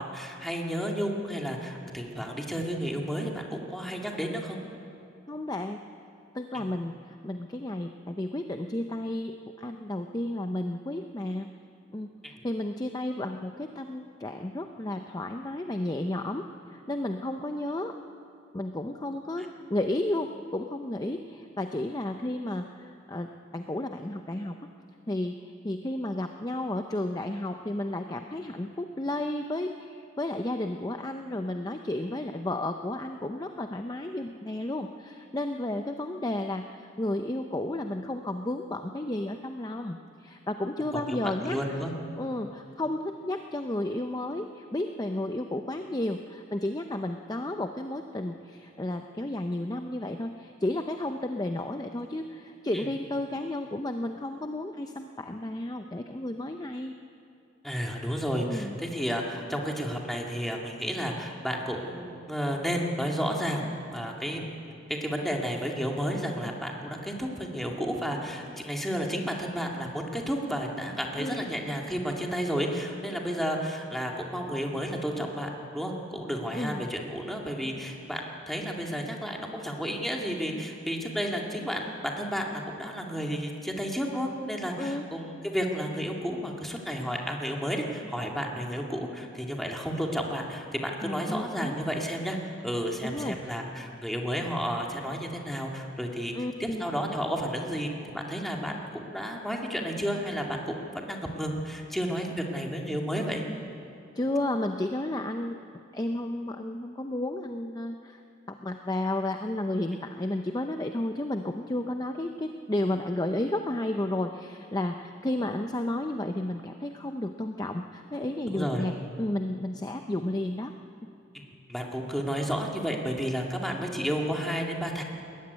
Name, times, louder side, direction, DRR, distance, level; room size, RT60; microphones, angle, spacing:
voice 1, 0.0-4.6 6.5-6.7 12.2-12.3 19.4-19.5 41.1-41.2 41.4-41.9 52.7-52.8 57.6-63.6 63.9-64.5 65.0-96.3 96.6-103.4 118.5-118.9 121.3-121.4 121.7-125.0, equal, ahead, -1 dB, 2.2 m, -32 dB
voice 2, 5.3-5.8 6.3-11.5 11.9-16.4 16.7-17.9 18.5-24.6 25.1-41.8 42.2-56.9 58.4-58.8 71.2-71.5 76.5-76.9 84.8-85.1 91.0-91.8 93.0-93.6 96.3-96.8 104.2-105.6 105.9-108.2 108.5-120.7, left 1 dB, 20° left, 5 dB, 0.6 m, -32 dB
20.5 x 15.0 x 9.6 m, 2.7 s
head